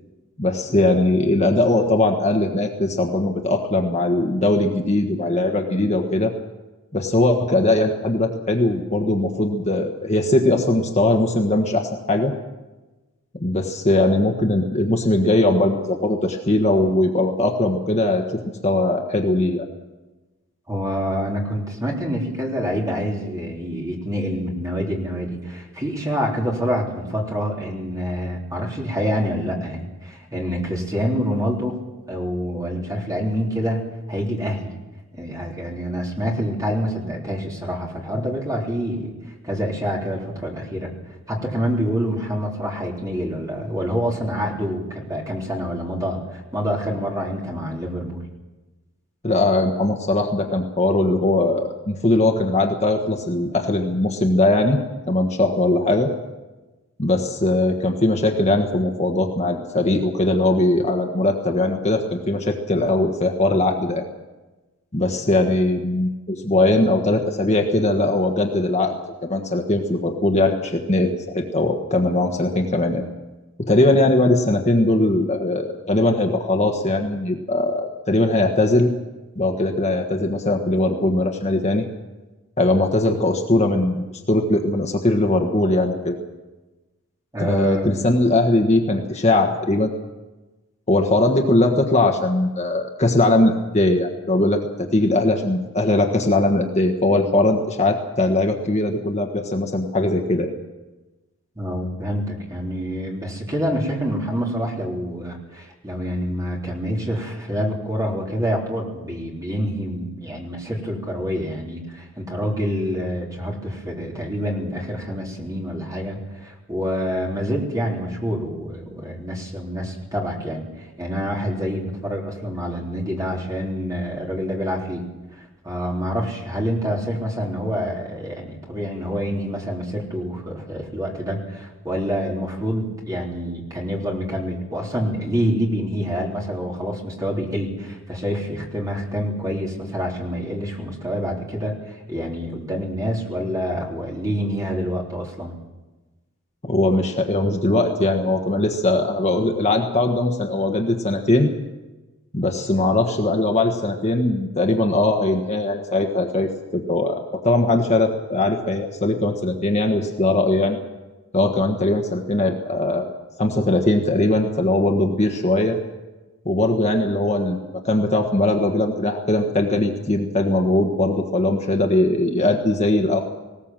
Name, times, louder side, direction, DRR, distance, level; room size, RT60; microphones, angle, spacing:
voice 1, 0.4-6.3 6.9-12.3 13.4-19.7 49.2-54.8 55.1-56.1 57.0-64.0 64.9-73.0 73.7-78.9 79.4-81.8 82.6-86.2 87.4-89.9 90.9-94.6 94.9-100.5 146.6-151.5 152.3-160.8 161.3-163.1 163.4-165.8 166.4-173.2, left 2 dB, 30° left, 3 dB, 1.4 m, -20 dB
voice 2, 20.7-31.8 32.1-34.7 35.1-39.1 39.4-40.9 41.3-48.2 87.3-88.0 101.6-125.0 125.3-145.5, equal, 15° right, -2 dB, 3.6 m, -27 dB
19.5 x 18.0 x 7.5 m, 1.1 s
head